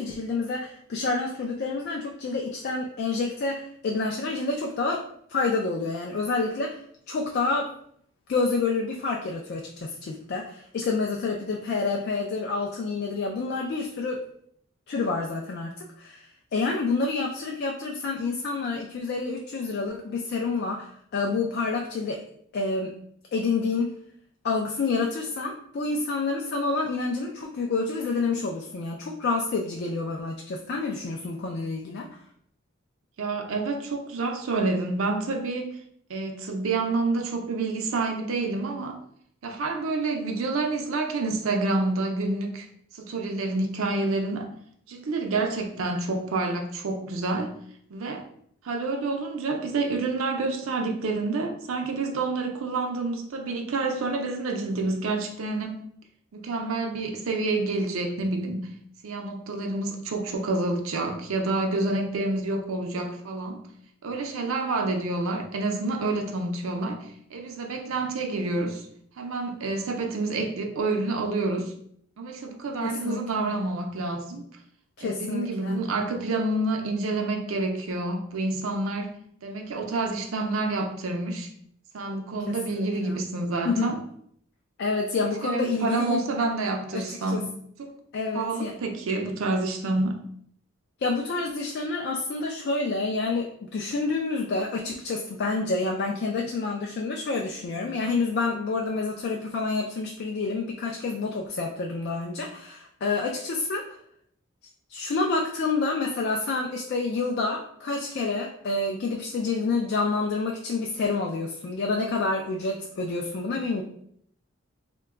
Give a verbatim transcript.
Cildimize dışarıdan sürdüklerimizden çok cilde içten enjekte edilen şeyler cilde çok daha faydalı oluyor. Yani özellikle çok daha gözle görülür bir fark yaratıyor açıkçası ciltte. İşte mezoterapidir, P R P'dir, altın iğnedir ya bunlar bir sürü türü var zaten artık. E yani bunları yaptırıp yaptırıp sen insanlara iki yüz elli üç yüz liralık bir serumla e, bu parlak cilde e, edindiğin algısını yaratırsan bu insanların sana olan inancını çok büyük ölçüde zedelemiş olursun yani. Çok rahatsız edici geliyor bana açıkçası. Sen ne düşünüyorsun bu konuyla ilgili? Ya evet çok güzel söyledin. Ben tabii e, tıbbi anlamda çok bir bilgi sahibi değilim ama ya her böyle videolarını izlerken Instagram'da günlük storylerin, hikayelerini ciltleri gerçekten çok parlak, çok güzel ve hal öyle olunca bize ürünler gösterdiklerinde sanki biz de onları kullandığımızda bir iki ay sonra bizim de cildimiz gerçekten hani mükemmel bir seviyeye gelecek, ne bileyim siyah noktalarımız çok çok azalacak ya da gözeneklerimiz yok olacak falan. Öyle şeyler vaat ediyorlar. En azından öyle tanıtıyorlar. E biz de beklentiye giriyoruz. Hemen e, sepetimizi ekleyip o ürünü alıyoruz. Ama işte bu kadar hızlı Kesinlikle. davranmamak lazım. Dediğim gibi bunun Kesinlikle. arka planını incelemek gerekiyor. Bu insanlar demek ki o tarz işlemler yaptırmış. Sen bu konuda bilgili Kesinlikle. gibisin zaten. Evet ya bu Keşke konuda benim param ilgili olsa ben de yaptırsam. açıkçası. Çok Evet pahalı ya. peki bu tarz işlemler. Ya bu tarz işlemler aslında şöyle yani düşündüğümüzde açıkçası bence yani ben kendi açımdan düşündüğümde şöyle düşünüyorum. Yani henüz ben bu arada mezoterapi falan yaptırmış biri değilim. Birkaç kez botoks yaptırdım daha önce. Ee, açıkçası şuna baktığımda mesela sen işte yılda kaç kere e, gidip işte cildini canlandırmak için bir serum alıyorsun ya da ne kadar ücret ödüyorsun buna bilmiyorum.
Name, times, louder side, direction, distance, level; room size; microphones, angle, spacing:
voice 1, 0.0-5.0 5.3-6.8 7.1-7.7 8.3-14.2 14.9-22.2 22.5-22.9 23.3-23.9 24.4-32.2 72.8-73.6 75.0-75.7 82.5-83.2 83.6-83.9 84.8-86.2 86.9-87.4 88.1-88.7 91.0-104.0 104.9-113.8, left 3 dB, 50° left, 0.3 m, -28 dB
voice 2, 33.2-35.8 36.1-39.0 39.4-42.7 42.9-44.5 44.9-47.5 47.9-48.3 48.6-55.8 56.3-58.7 59.0-63.6 64.0-68.9 69.2-71.7 72.2-74.4 75.0-79.1 79.4-81.5 81.9-84.0 85.4-87.5 87.8-88.0 88.3-90.2, right 3 dB, 80° right, 0.5 m, -28 dB
2.9 x 2.2 x 3.5 m
head